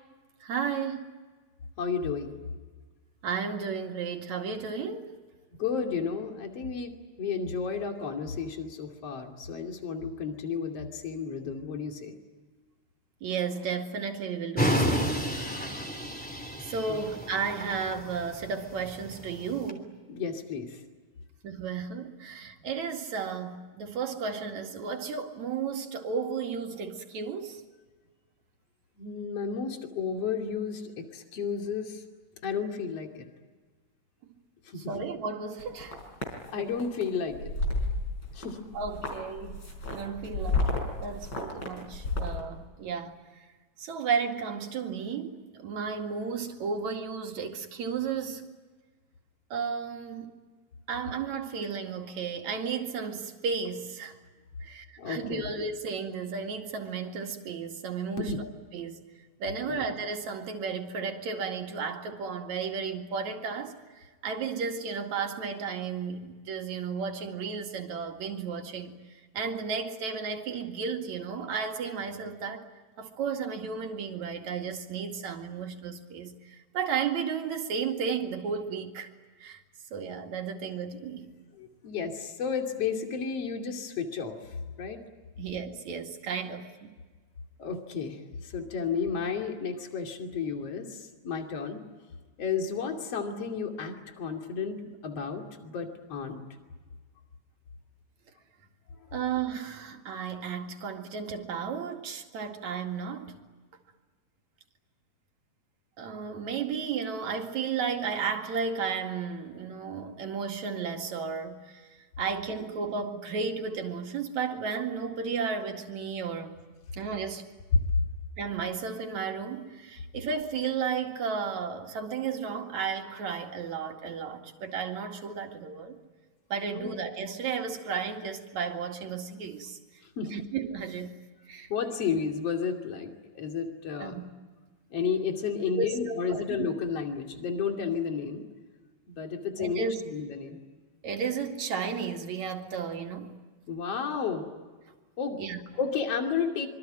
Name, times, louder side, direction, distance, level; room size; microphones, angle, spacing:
voice 1, 0.4-1.2 3.2-5.1 13.2-15.2 16.6-20.0 21.4-27.6 34.8-36.3 38.7-43.2 43.8-48.5 49.5-50.3 50.9-54.2 54.6-59.0 59.4-69.0 69.3-72.7 73.0-79.1 79.4-79.6 79.9-81.3 85.4-86.9 99.1-103.4 106.0-111.9 112.2-116.5 116.9-117.5 118.4-126.0 126.5-129.8 130.3-131.2 131.5-131.7 134.0-134.3 135.6-136.7 139.6-140.0 141.0-143.3 145.4-145.8, right 5 dB, 70° right, 3.5 m, -33 dB
voice 2, 1.8-2.3 5.6-12.1 16.9-17.0 20.1-20.7 29.0-32.0 32.4-33.3 34.7-34.8 36.5-37.5 38.3-38.6 55.0-55.5 58.3-58.4 59.6-59.8 81.6-84.4 84.8-85.0 87.6-88.2 88.4-91.0 91.2-91.8 92.4-96.4 126.7-126.9 130.2-130.5 131.7-134.2 134.9-138.4 139.1-140.6 143.7-144.5 145.2-145.4 145.8-146.7, left 6 dB, 55° left, 3.6 m, -32 dB
sound 1, 14.6-19.7, equal, 5° left, 2.8 m, -30 dB
sound 2, 35.6-36.3 36.8-37.0 37.3-38.5 38.7-42.4, left 2 dB, 35° left, 5.2 m, -31 dB
26.0 x 24.5 x 9.0 m
omnidirectional pair, 3.4 m